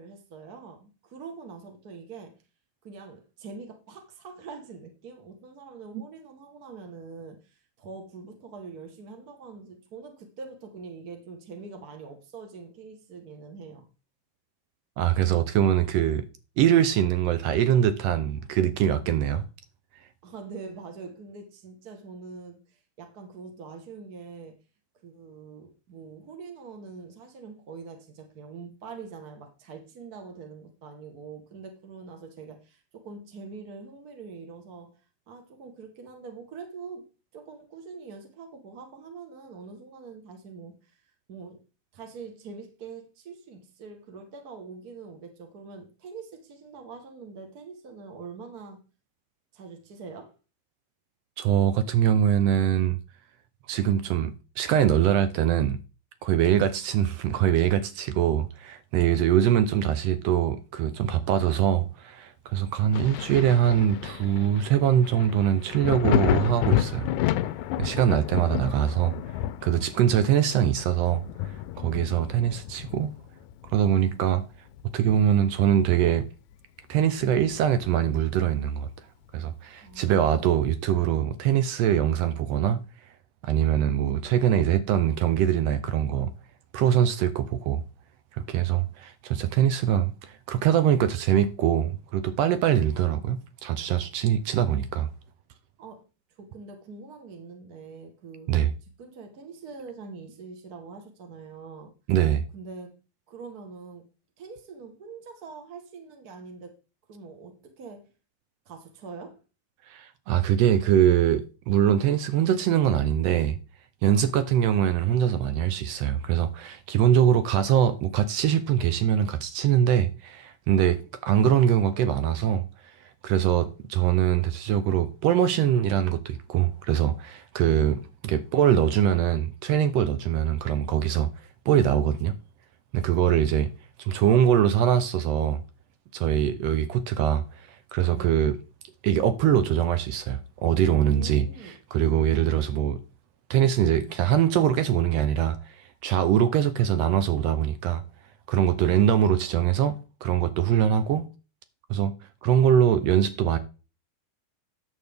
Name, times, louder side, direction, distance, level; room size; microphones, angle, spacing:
voice 1, 0.0-2.3 2.8-13.9 19.4-19.5 20.2-24.6 25.0-35.0 35.3-41.6 41.9-48.8 49.5-50.4 79.8-80.4 95.8-96.0 96.3-101.9 102.5-103.0 103.3-104.1 104.4-106.8 107.1-108.1 108.6-109.4 138.1-138.4 141.0-141.8, right 4 dB, 60° right, 1.0 m, -44 dB
voice 2, 15.0-16.2 16.6-19.4 51.4-53.0 53.7-55.8 56.2-67.1 67.8-69.1 69.6-71.2 71.8-73.1 73.7-74.4 74.9-76.2 76.9-78.9 79.3-82.8 83.4-86.3 86.7-87.8 88.5-95.1 98.5-98.7 102.1-102.4 109.9-113.5 114.0-122.6 123.2-131.3 131.7-132.3 132.9-133.7 134.0-135.6 136.1-138.6 139.0-141.4 141.9-143.0 143.5-145.6 146.0-148.0 148.5-151.2 151.9-152.1 152.4-153.6, right 10 dB, 75° right, 1.5 m, -23 dB
Thunder, 62.9-74.3 74.7-76.2 76.5-76.6 77.2-78.5 79.9-80.0, left 13 dB, 85° left, 2.0 m, -31 dB
9.3 x 7.2 x 3.4 m
omnidirectional pair, 3.5 m